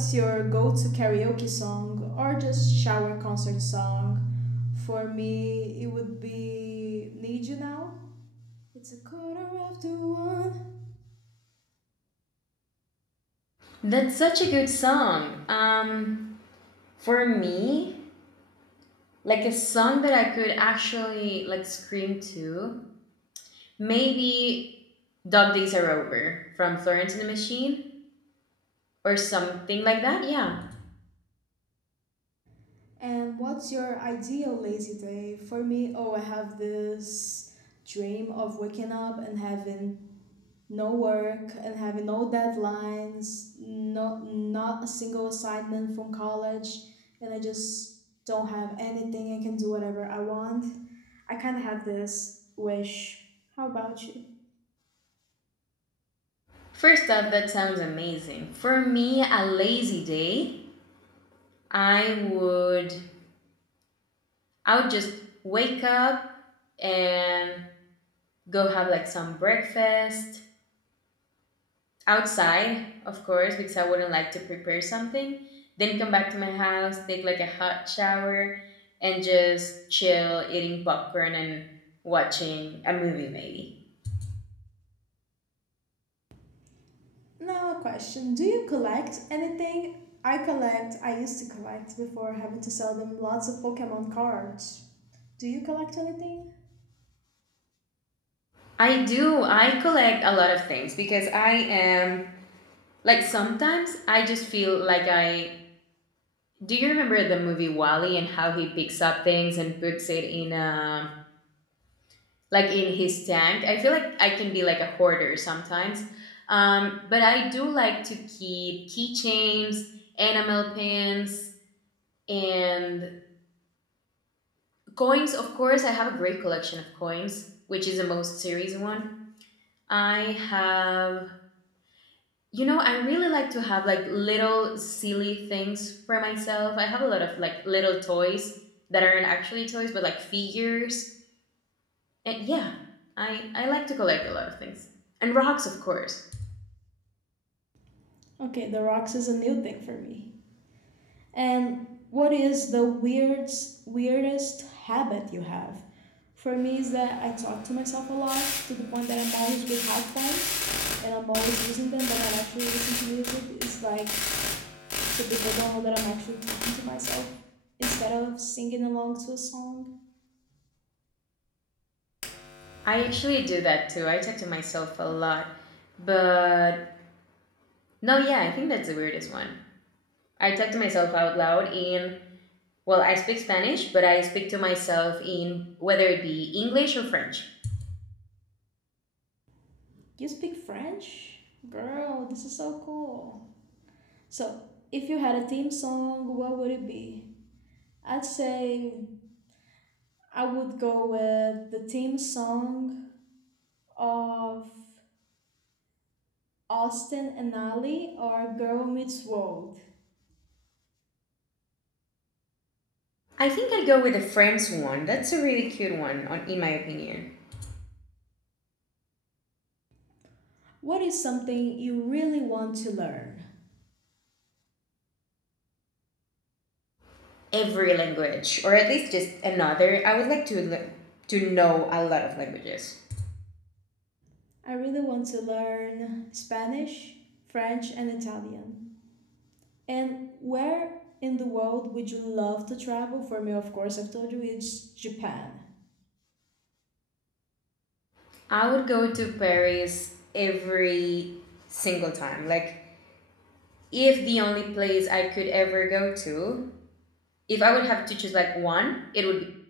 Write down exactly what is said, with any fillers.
What's your go-to karaoke song or just shower concert song? For me, it would be Need You Now. It's a quarter after one. That's such a good song. Um, for me, like a song that I could actually like scream to, maybe Dog Days Are Over from Florence and the Machine or something like that. Yeah. And what's your ideal lazy day? For me, oh, I have this dream of waking up and having no work and having no deadlines, no not a single assignment from college, and I just don't have anything. I can do whatever I want. I kind of have this wish. How about you? First up, that sounds amazing. For me, a lazy day, I would I would just wake up and go have like some breakfast outside, of course, because I wouldn't like to prepare something. Then come back to my house, take like a hot shower, and just chill, eating popcorn and watching a movie, maybe. Now, a question. Do you collect anything? I collect, I used to collect before having to sell them lots of Pokemon cards. Do you collect anything? I do. I collect a lot of things because I am like sometimes I just feel like I do you remember the movie Wally and how he picks up things and puts it in a like in his tank? I feel like I can be like a hoarder sometimes. Um, but I do like to keep keychains, enamel pins, and coins. Of course, I have a great collection of coins, which is the most serious one. I have, you know, I really like to have like little silly things for myself. I have a lot of like little toys that aren't actually toys, but like figures. And yeah, I, I like to collect a lot of things. And rocks, of course. Okay, the rocks is a new thing for me. And what is the weirdest weirdest habit you have? For me is that I talk to myself a lot to the point that I'm always with headphones and I'm always using them but I actually listen to music. It's like so people don't know that I'm actually talking to myself instead of singing along to a song. I actually do that too. I talk to myself a lot. But no, yeah, I think that's the weirdest one. I talk to myself out loud in, well, I speak Spanish, but I speak to myself in whether it be English or French. You speak French? Girl, this is so cool. So, if you had a theme song, what would it be? I'd say I would go with the theme song of Austin and Ali or Girl Meets World. I think I'd go with the Friends one. That's a really cute one, on, in my opinion. What is something you really want to learn? Every language, or at least just another. I would like to le- to know a lot of languages. I really want to learn Spanish, French, and Italian. And where in the world would you love to travel? For me, of course, I've told you it's Japan. I would go to Paris every single time. Like, if the only place I could ever go to, if I would have to choose like one, it would be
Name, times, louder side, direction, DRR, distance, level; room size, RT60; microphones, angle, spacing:
voice 1, 0.0-8.1 8.7-10.9 33.0-37.4 37.9-40.2 40.7-46.8 47.2-47.9 48.3-50.9 51.3-52.3 52.6-53.2 53.6-54.2 87.4-94.8 95.4-96.5 148.4-150.3 151.3-155.8 156.4-160.6 161.0-164.2 165.1-167.3 167.8-169.9 190.2-191.4 191.6-193.4 194.3-197.2 198.0-199.2 200.3-203.1 204.0-204.6 206.7-209.8 220.8-223.5 234.6-237.1 237.5-238.8 239.9-245.6, right 2 dB, 35° right, 5 dB, 0.5 m, -30 dB
voice 2, 13.8-16.1 17.0-18.0 19.2-22.7 23.8-24.6 25.2-27.8 29.0-30.6 56.7-60.5 61.7-63.0 64.6-65.1 65.4-66.2 66.8-67.6 68.5-70.2 72.1-75.4 75.8-78.5 79.0-81.6 82.0-83.6 84.1-84.2 98.8-102.3 103.0-105.5 106.6-111.1 112.5-119.8 120.2-121.4 122.3-123.1 125.0-127.4 127.7-129.0 129.9-131.3 132.5-138.5 138.9-141.0 142.3-142.7 143.2-144.7 145.2-146.2 172.8-175.5 176.0-176.8 178.0-179.5 180.4-182.1 182.9-187.7 213.4-217.3 227.5-230.9 231.3-233.2 248.5-250.1 250.3-251.3 251.7-252.7 253.9-256.6 257.5-259.4, left 2 dB, 20° left, 4 dB, 0.4 m, -25 dB
sound 1, 156.6-160.9 161.3-163.3 163.6-165.6 166.0-167.1 167.8-167.9 172.2-173.5, left 4 dB, 40° left, 0.9 m, -33 dB
4.3 x 2.6 x 4.4 m, 0.71 s
head